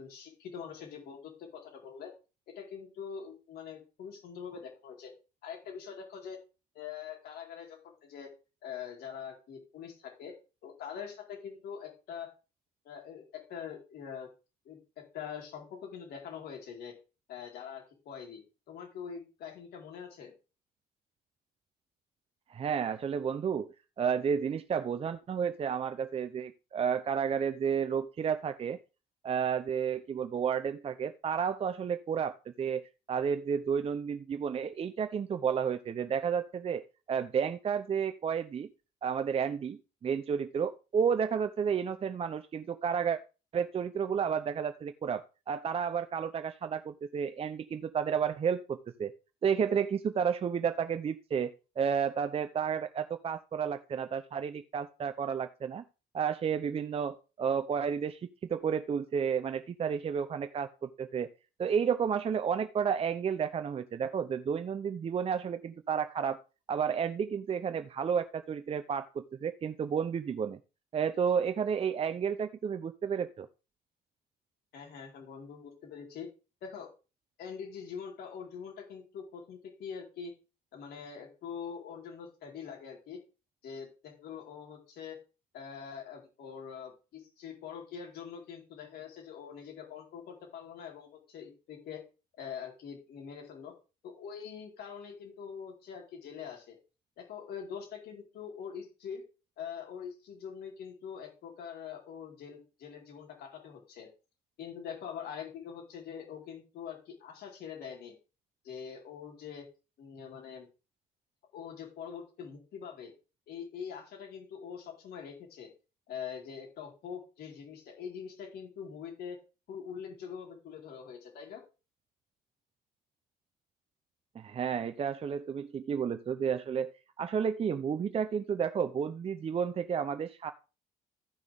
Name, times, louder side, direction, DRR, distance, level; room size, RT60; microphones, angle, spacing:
voice 1, 0.0-2.1 2.5-5.1 5.4-6.4 6.7-8.3 8.6-10.3 10.6-12.3 12.8-14.3 14.6-17.0 17.3-18.4 18.7-20.3 74.7-76.3 76.6-76.9 77.4-80.3 80.7-83.2 83.6-85.2 85.5-92.0 92.4-93.7 94.0-96.8 97.2-99.2 99.6-104.1 104.6-108.1 108.6-109.7 110.0-110.7 111.5-113.1 113.5-115.7 116.1-119.4 119.7-121.6, left 7 dB, 70° left, 1 dB, 4.4 m, -44 dB
voice 2, 22.5-28.8 29.2-32.8 33.1-36.8 37.1-38.7 39.0-43.2 43.5-49.1 49.4-55.8 56.1-61.3 61.6-66.4 66.7-70.6 70.9-73.5 124.3-130.5, right 7 dB, 35° right, 9 dB, 0.7 m, -31 dB
14.5 x 6.0 x 3.6 m, 0.31 s
cardioid pair, 110°, 17 cm